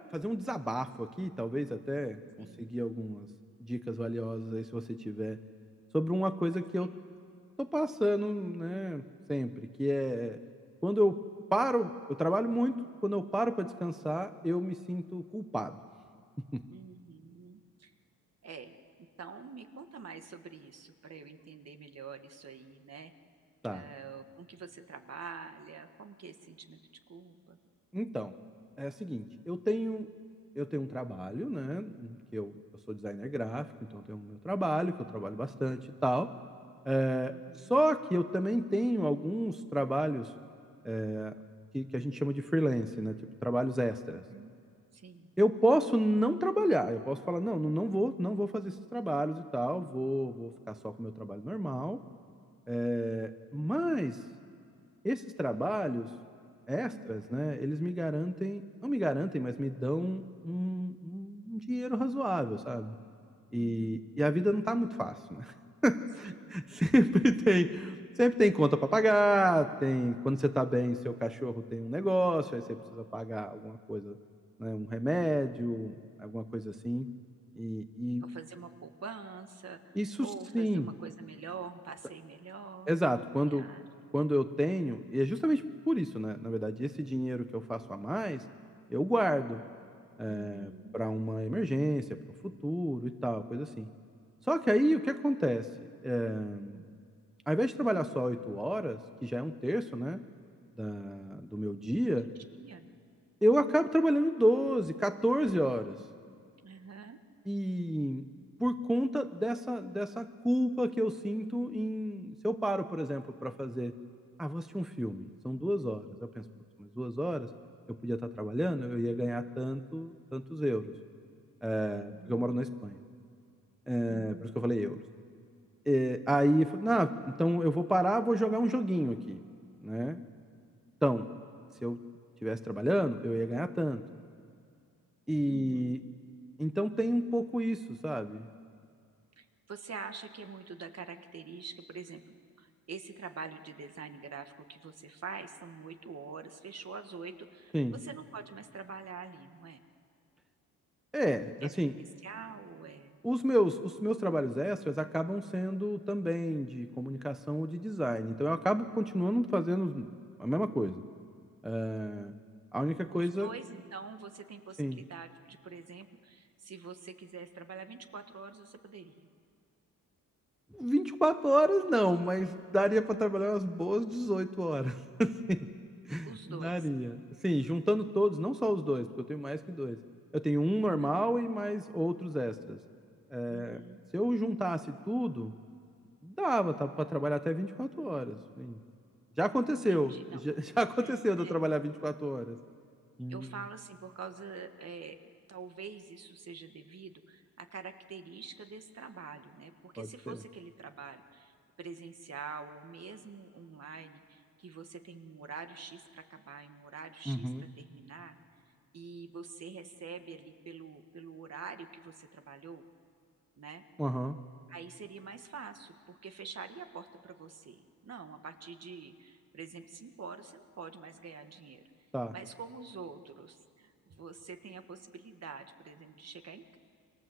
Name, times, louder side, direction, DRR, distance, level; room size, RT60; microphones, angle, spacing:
voice 1, 0.1-3.3 3.7-5.4 5.9-6.9 7.6-9.0 9.3-10.4 10.8-11.2 11.5-15.8 16.5-16.6 23.6-23.8 27.9-28.3 28.8-30.1 30.6-32.5 32.9-36.3 36.8-37.3 37.7-40.3 40.8-41.3 41.7-44.2 45.4-52.0 52.7-54.2 55.0-56.1 56.7-62.9 63.5-65.5 65.8-74.2 74.6-77.1 77.6-78.2 80.0-80.3 80.5-80.9 82.9-83.7 84.1-88.4 88.9-89.6 90.2-92.2 92.4-93.9 94.5-95.7 96.0-96.8 97.5-100.2 100.8-102.3 103.4-106.0 107.5-108.2 108.6-113.9 114.4-116.4 116.8-117.5 117.9-120.9 121.6-123.0 123.9-125.0 125.9-129.4 129.8-130.2 131.0-131.3 131.8-132.0 132.4-134.0 135.3-136.0 136.6-138.5 147.7-148.0 151.1-151.9 153.2-160.1 160.4-161.0 161.6-162.3 162.7-163.5 164.8-165.0 170.7-175.7 176.1-180.0 180.3-182.8 183.3-183.8 184.1-185.5 186.2-188.8 189.4-192.6 193.2-193.5 200.0-200.4 207.3-207.6 214.0-214.4 222.1-222.3, equal, ahead, 9 dB, 0.8 m, -31 dB
voice 2, 2.4-2.7 6.8-7.0 16.7-17.9 18.4-18.8 19.2-23.1 23.7-26.8 27.1-27.6 37.2-37.8 44.1-44.5 44.9-45.3 56.9-57.3 63.5-64.1 66.2-66.6 78.2-83.1 83.5-83.9 84.1-84.3 90.3-91.0 96.7-96.9 102.2-102.3 102.6-102.9 106.6-107.2 121.9-122.6 124.1-124.5 135.5-136.0 139.4-149.8 151.6-151.7 152.0-153.2 159.4-159.5 163.1-169.3 176.2-176.8 181.0-181.1 183.5-184.0 189.9-190.4 191.0-191.6 193.3-195.2 195.5-201.5 201.8-208.4 208.9-212.9 213.6-213.8 214.7-221.8 222.3-226.8, right 5 dB, 45° right, 8 dB, 1.6 m, -46 dB
30.0 x 24.5 x 7.8 m, 2.3 s
wide cardioid pair, 135°, 35 cm